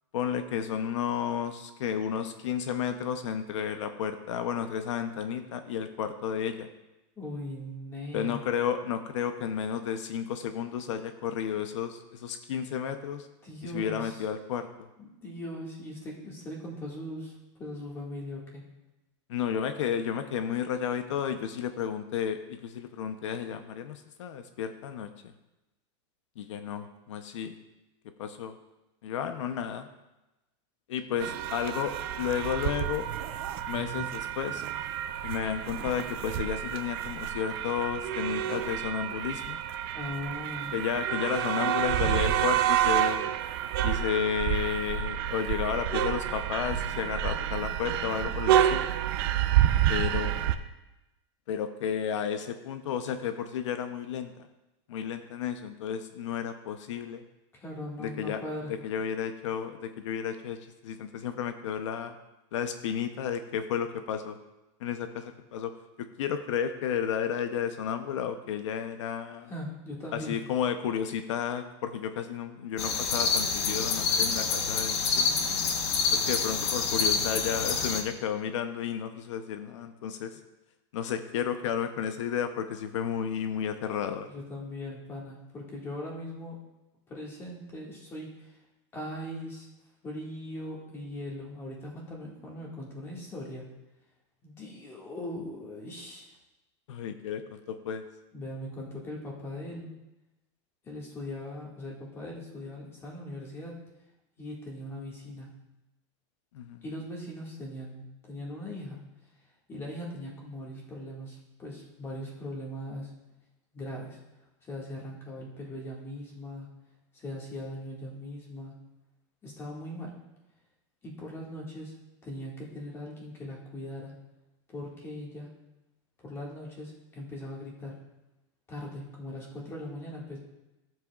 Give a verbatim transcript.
Ponle que son unos, que unos quince metros entre la puerta, bueno, entre esa ventanita y el cuarto de ella. Uy, Entonces no ne. creo, no creo que en menos de cinco segundos haya corrido esos, esos quince metros y se hubiera metido Dios, al cuarto. Dios. ¿Y usted, usted le contó a sus, pues a su familia o qué? No, yo me quedé, yo me quedé muy rayado y todo, y yo sí le pregunté, y yo sí le pregunté a ella, María, ¿no se estaba despierta anoche? Y ya no, ¿cómo así? ¿Qué pasó? Y yo, ah, no, nada. Y pues algo, luego, luego, meses después, me dan cuenta de que pues ella sí tenía como ciertos temitas de sonambulismo, Ah, que ella, que ella la sonámbula salía del cuarto y se, y se, o llegaba a la pieza de los papás y se agarraba a tocar la puerta o algo por el estilo, pero, pero que a ese punto, o sea que de por sí ella era muy lenta, muy lenta en eso, entonces no era posible claro, no, de que no ya, de que cuadra. yo hubiera hecho, de que yo hubiera hecho ese chistecito. Entonces siempre me quedó la, la espinita de qué fue lo que pasó en esa casa que pasó. Yo quiero creer que de verdad era ella de sonámbula o que ella era Ah, yo así también. como de curiosita, porque yo casi no, yo no pasaba tan seguido la noche en la casa de mis primos. Entonces que de pronto por curiosidad ya se me haya quedado mirando y no quiso decir nada. Entonces, no sé, quiero quedarme con esa idea porque sí fue muy, muy aterrador. Yo también, pana, porque yo ahora mismo presente estoy ice, frío y hielo. Ahorita Juan, también- Juan me contó una historia. Dios. Ay, ¿qué le contó pues? Vea, me contó que el papá de él, él estudiaba, o sea, el papá de él estudiaba, estaba en la universidad y tenía una vecina. Ujú. Y los vecinos tenían, tenían una hija. Y la hija tenía como varios problemas, pues varios problemas graves. O sea, se arrancaba el pelo ella misma, se hacía daño ella misma, estaba muy mal. Y por las noches tenía que tener a alguien que la cuidara, porque ella por las noches empezaba a gritar tarde, como a las cuatro de la mañana,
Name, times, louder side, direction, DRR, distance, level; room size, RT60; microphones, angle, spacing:
voice 1, 0.1-6.7 8.1-13.3 13.6-14.9 19.3-25.3 26.4-27.6 28.2-28.5 29.0-29.9 30.9-33.1 33.7-34.6 35.2-39.6 40.7-43.2 43.8-48.9 49.9-50.3 51.5-54.3 54.9-57.2 58.0-58.4 58.7-60.6 60.8-62.1 62.5-64.4 64.8-65.7 66.0-69.5 70.1-75.4 76.1-80.4 80.9-84.3 96.9-98.0 106.5-106.8, left 8 dB, 85° left, 8 dB, 0.7 m, -32 dB
voice 2, 7.2-8.4 13.4-14.2 15.0-17.3 17.6-18.6 39.9-40.7 57.5-58.7 69.5-70.4 84.2-86.6 87.1-88.6 88.9-89.7 90.0-93.7 94.4-96.3 98.3-99.9 100.8-103.7 104.4-105.6 106.8-109.0 109.7-113.1 113.7-114.2 114.6-116.7 117.1-118.8 119.4-120.1 121.0-121.9 122.2-124.1 124.7-125.5 126.2-128.0 128.7-130.4, left 1 dB, 15° left, -3 dB, 1.8 m, -40 dB
sound 1, 31.2-50.6, right 11 dB, 55° right, 0.5 m, -29 dB
Crickets-Grasshoppers-Birds, 72.8-78.0, left 5 dB, 65° left, 1.1 m, -27 dB
14.5 x 7.6 x 2.4 m, 1.0 s
supercardioid pair, 160°, 15 cm